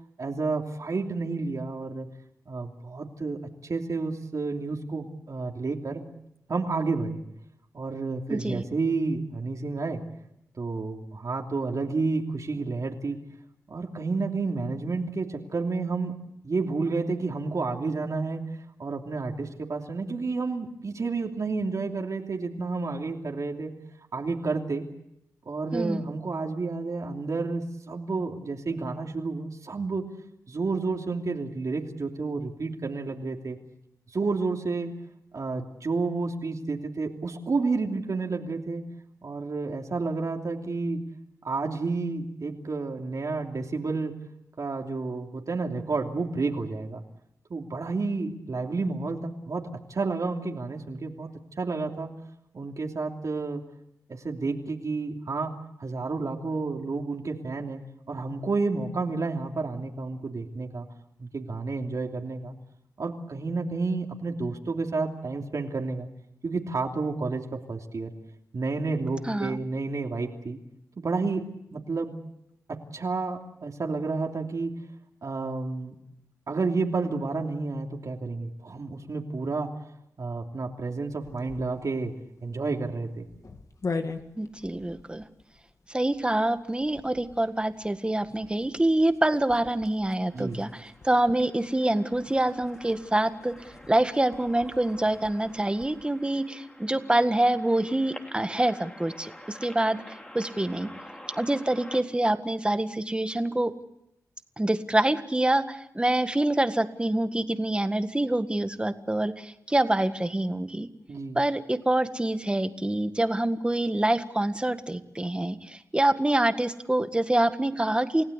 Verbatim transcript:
As a fight नहीं लिया और अ, बहुत अच्छे से उस न्यूज़ को अ, लेकर हम आगे बढ़े। और फिर जी, जैसे ही हनी सिंह आए, तो वहाँ तो अलग ही खुशी की लहर थी और कहीं न कहीं मैनेजमेंट के चक्कर में हम ये भूल गए थे कि हमको आगे जाना है और अपने आर्टिस्ट के पास रहना है क्योंकि हम पीछे भी उतना ही एन्जॉय कर रहे थे जितना हम आगे कर रहे थे, आगे करते। और हुँ, हमको आज भी याद है अंदर सब जैसे ही गाना शुरू हुआ, सब ज़ोर-ज़ोर से उनके लिरिक्स जो थे वो रिपीट करने लग गए थे। ज़ोर-ज़ोर से अ, जो वो स्पीच देते थे उसको भी रिपीट करने लग गए थे और ऐसा लग रहा था कि आज ही एक नया डेसिबल का जो होता है ना रिकॉर्ड वो ब्रेक हो जाएगा। तो बड़ा ही लाइवली माहौल था, बहुत अच्छा लगा उनके गाने सुन के, बहुत अच्छा लगा था उनके साथ ऐसे देख के कि हाँ, हज़ारों लाखों लोग उनके फ़ैन हैं और हमको ये मौका मिला यहाँ पर आने का, उनको देखने का, उनके गाने एन्जॉय करने का और कहीं न कहीं अपने दोस्तों के साथ टाइम स्पेंड करने का। क्योंकि था तो वो कॉलेज का फर्स्ट ईयर, नए-नए लोग थे, हाँ, नई-नई वाइब थी, तो बड़ा ही मतलब अच्छा ऐसा लग रहा था कि अम, अगर ये पल दोबारा नहीं आया तो क्या करेंगे? तो हम उसमें पूरा अ, अपना प्रेज़ेंस ऑफ माइंड लगा के एन्जॉय कर रहे थे। राइटिंग। जी, बिल्कुल। सही कहा आपने और एक और बात जैसे आपने कही कि ये पल दोबारा नहीं आया तो जी। क्या? तो हमें इसी एंथुसियाज़्म के साथ लाइफ़ के हर मोमेंट को एन्जॉय करना चाहिए क्योंकि जो पल है वो ही अ, है सब कुछ, उसके बाद कुछ भी नहीं। और जिस तरीके से आपने सारी सिचुएशन को डिस्क्राइब किया, मैं फ़ील कर सकती हूँ कि कितनी एनर्जी होगी उस वक़्त और क्या वाइब रही होंगी। जी। पर एक और चीज़ है कि जब हम कोई लाइव कॉन्सर्ट देखते हैं या अपने आर्टिस्ट को जैसे आपने कहा कि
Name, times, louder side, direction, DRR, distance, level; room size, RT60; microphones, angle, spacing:
voice 1, 0.2-2.1 2.5-6.1 6.5-7.2 7.7-10.0 10.6-13.2 13.7-16.1 16.4-18.5 18.8-23.7 24.1-24.8 25.5-30.0 30.5-33.6 34.1-34.9 35.3-38.8 39.2-41.0 41.4-44.1 44.6-47.0 47.5-49.6 49.9-51.3 51.6-52.1 52.5-53.6 54.1-55.5 55.8-57.8 58.1-60.9 61.2-62.5 63.0-66.1 66.4-68.1 68.5-70.6 71.0-71.4 71.7-72.1 72.7-74.8 75.2-75.9 76.5-79.7 80.2-82.1 82.4-83.3 90.3-90.6 111.1-111.4, right 3 dB, 60° right, 1 dB, 3.0 m, -30 dB
voice 2, 8.3-8.6 25.7-26.0 69.3-69.6 84.4-85.2 85.9-93.5 93.9-100.9 101.4-103.7 104.6-110.9 111.3-118.2, right 1 dB, 15° right, 9 dB, 1.7 m, -26 dB
sound 1, 81.2-96.1, left 4 dB, 60° left, 1.9 m, -43 dB
sound 2, 90.3-102.0, left 1 dB, 15° left, 2.9 m, -48 dB
29.0 x 16.5 x 8.3 m, 0.81 s
cardioid pair, 65°, 6 cm